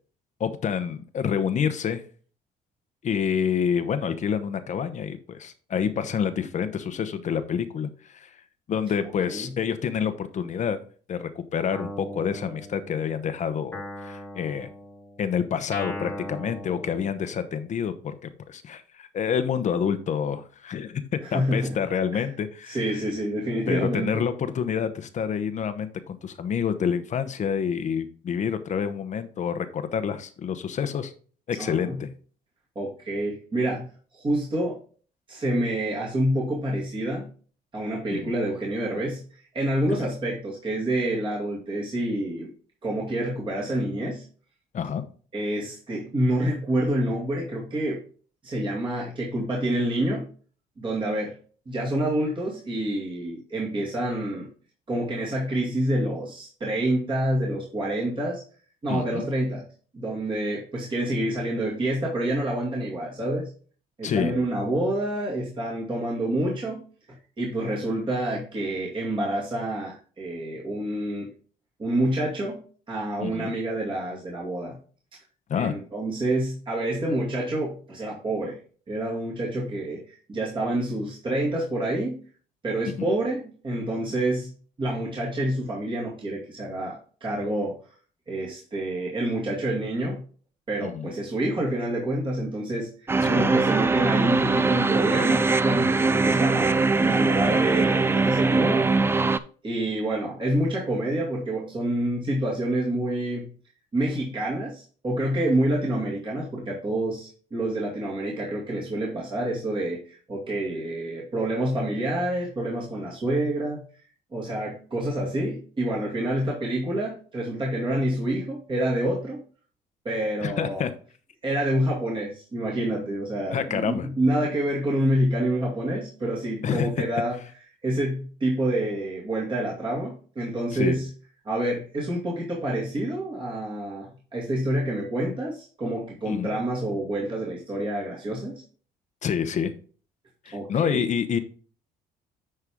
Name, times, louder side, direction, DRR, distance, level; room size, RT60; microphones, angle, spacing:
voice 1, 0.4-2.0 3.0-8.4 8.7-10.8 11.1-14.7 15.2-23.0 23.7-31.1 31.5-32.1 38.1-38.3 44.7-45.0 58.9-59.2 64.0-64.3 73.2-73.5 75.5-75.7 83.0-83.1 90.8-91.1 93.2-93.4 120.4-120.9 123.5-124.1 126.6-126.9 130.7-131.0 136.3-136.6 139.2-139.7 140.4-141.4, left 7 dB, 45° left, 11 dB, 0.9 m, -28 dB
Guitar, 11.7-13.2 13.7-17.6, equal, 10° left, 1.4 m, -39 dB
voice 2, 21.3-21.7 22.1-22.3 22.7-24.2 31.6-32.0 32.8-33.9 34.1-34.8 35.3-37.3 37.7-42.5 42.8-44.2 45.3-48.0 48.4-50.3 50.8-51.3 51.7-54.5 54.9-58.4 58.8-59.6 59.9-63.5 64.0-66.8 67.4-71.3 71.8-72.6 72.9-74.8 75.5-78.6 78.9-82.2 82.6-84.5 84.8-87.8 88.3-90.2 90.7-98.9 99.6-103.5 103.9-113.8 114.3-119.4 120.0-120.9 121.4-127.4 127.8-131.1 131.4-138.6 140.5-141.0, right 1 dB, 30° right, -4 dB, 2.3 m, -27 dB
sound 1, 93.1-99.4, right 3 dB, 15° right, 0.4 m, -22 dB
9.9 x 4.4 x 3.6 m, 0.41 s
cardioid pair, 110°, 17 cm